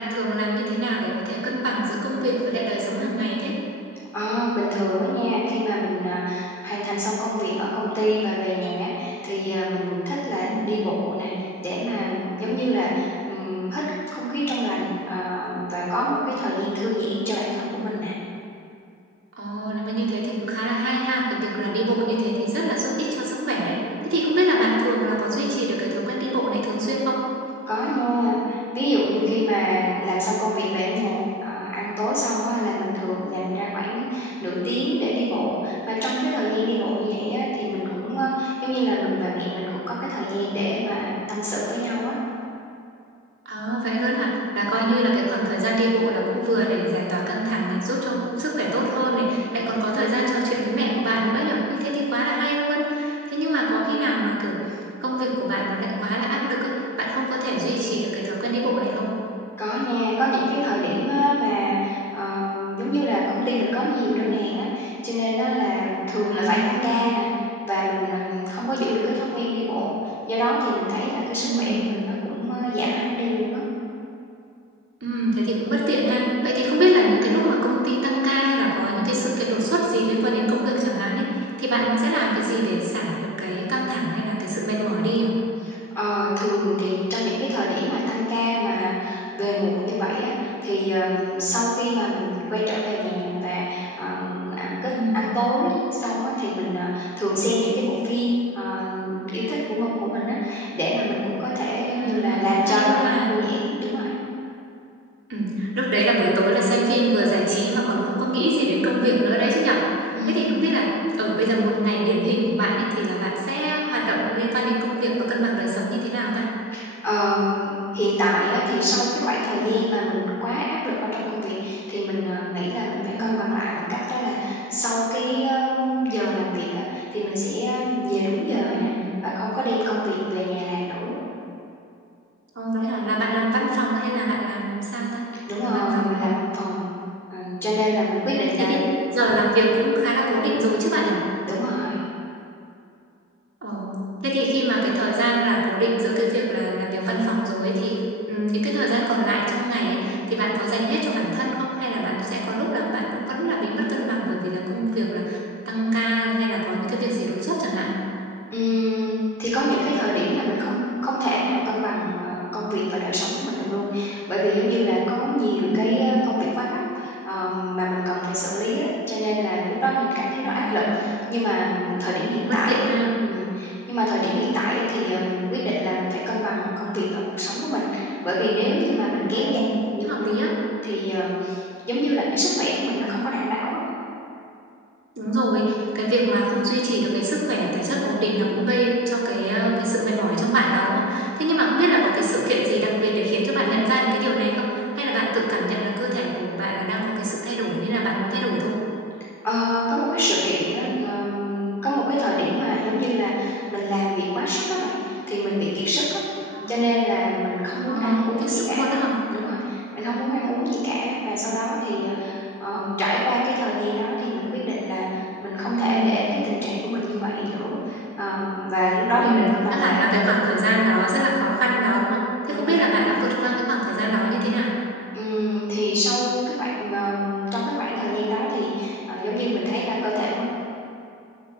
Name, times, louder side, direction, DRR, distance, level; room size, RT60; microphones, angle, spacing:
voice 1, 0.0-3.6 10.4-10.8 19.4-27.2 37.2-37.4 43.4-59.1 66.1-66.9 71.4-71.9 75.0-85.3 94.9-95.3 101.9-103.3 105.3-116.5 123.1-123.6 128.5-129.2 132.5-135.2 135.6-136.3 138.4-138.7 139.1-141.2 143.6-148.0 148.2-155.4 155.6-157.9 165.6-166.2 170.4-171.0 172.4-173.1 179.3-180.5 185.2-198.8 206.5-206.8 207.9-209.2 215.7-216.3 219.2-224.8, right 1 dB, 80° right, -4 dB, 3.2 m, -23 dB
voice 2, 4.1-13.8 14.1-18.1 27.7-42.2 59.6-67.3 67.6-73.6 85.7-104.1 110.1-110.5 116.7-128.9 129.2-131.2 135.5-136.9 137.3-138.8 141.4-142.0 158.5-172.8 173.2-179.6 179.9-180.1 180.8-183.8 199.4-209.0 209.3-220.0 222.5-222.8 225.1-230.4, equal, 10° left, -7 dB, 3.6 m, -25 dB
11.5 x 9.3 x 7.7 m, 2.5 s
head